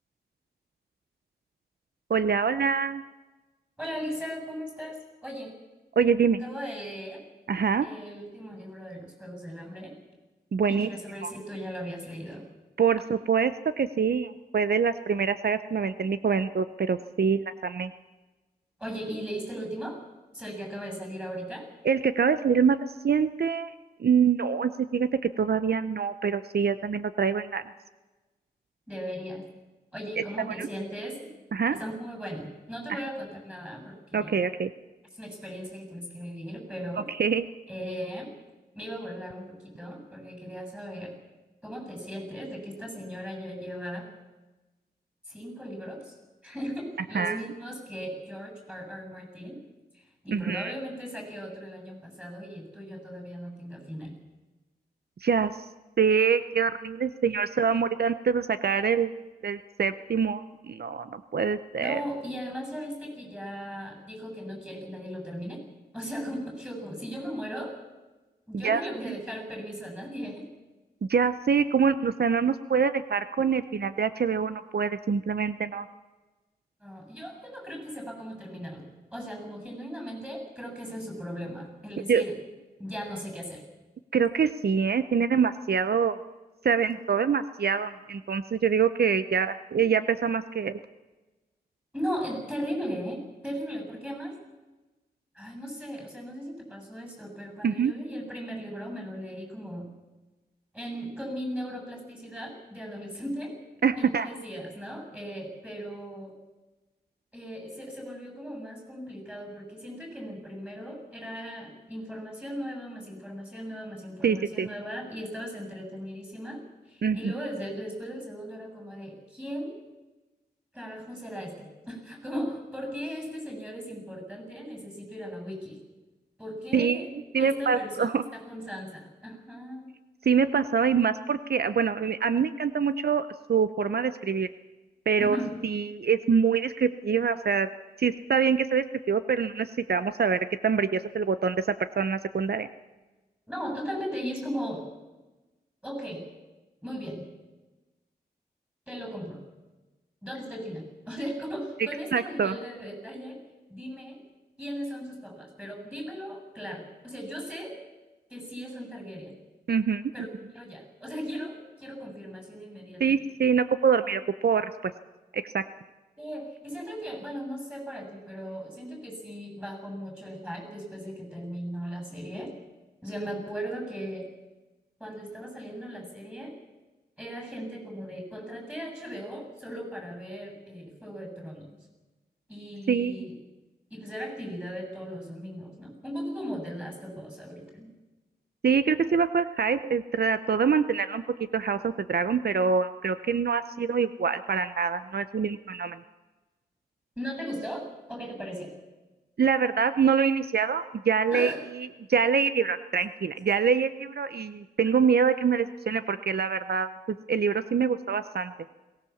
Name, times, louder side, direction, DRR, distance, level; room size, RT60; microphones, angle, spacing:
voice 1, 2.1-3.0 6.0-6.4 7.5-7.9 10.5-10.9 11.2-11.3 12.8-17.9 21.8-23.7 24.0-27.6 30.2-30.3 30.6-30.7 31.5-31.8 32.9-33.0 34.1-34.7 37.1-37.5 47.1-47.4 50.3-50.7 55.2-55.7 56.0-59.1 59.4-60.4 60.7-62.0 68.6-68.8 71.0-75.9 82.1-82.2 84.1-86.2 86.6-90.8 97.6-97.9 103.8-104.3 114.2-114.7 117.0-117.3 126.7-127.0 127.3-128.2 130.2-134.5 135.1-135.4 135.6-137.7 138.0-142.7 152.1-152.5 159.7-160.0 163.0-164.9 165.3-165.6 182.9-183.3 188.6-191.2 191.5-196.0 199.4-208.5, right 6 dB, 70° right, 12 dB, 0.7 m, -25 dB
voice 2, 3.8-5.6 6.4-7.2 7.8-9.9 10.7-12.4 18.8-20.0 20.3-21.7 28.9-29.4 29.9-31.3 31.7-34.3 35.2-37.1 37.7-38.3 38.7-41.1 41.6-44.1 45.3-46.2 46.4-49.6 49.9-54.2 61.8-65.6 65.9-67.7 68.5-70.5 76.8-82.3 82.8-83.6 91.9-94.3 95.3-99.9 100.7-103.6 104.0-106.3 107.3-116.6 116.9-119.7 120.7-125.8 126.4-127.1 127.4-129.9 135.2-135.5 143.5-144.9 145.8-146.2 146.8-147.3 148.9-149.4 150.2-153.4 153.7-154.2 154.6-157.7 158.3-159.3 160.1-160.2 160.5-163.2 166.2-172.5 173.0-174.3 175.0-176.5 177.2-181.9 182.5-183.4 183.9-187.9 197.2-198.7 201.3-201.6, equal, 5° right, 3 dB, 7.7 m, -37 dB
22.0 x 18.5 x 7.2 m, 1.1 s
wide cardioid pair, 90°, 17 cm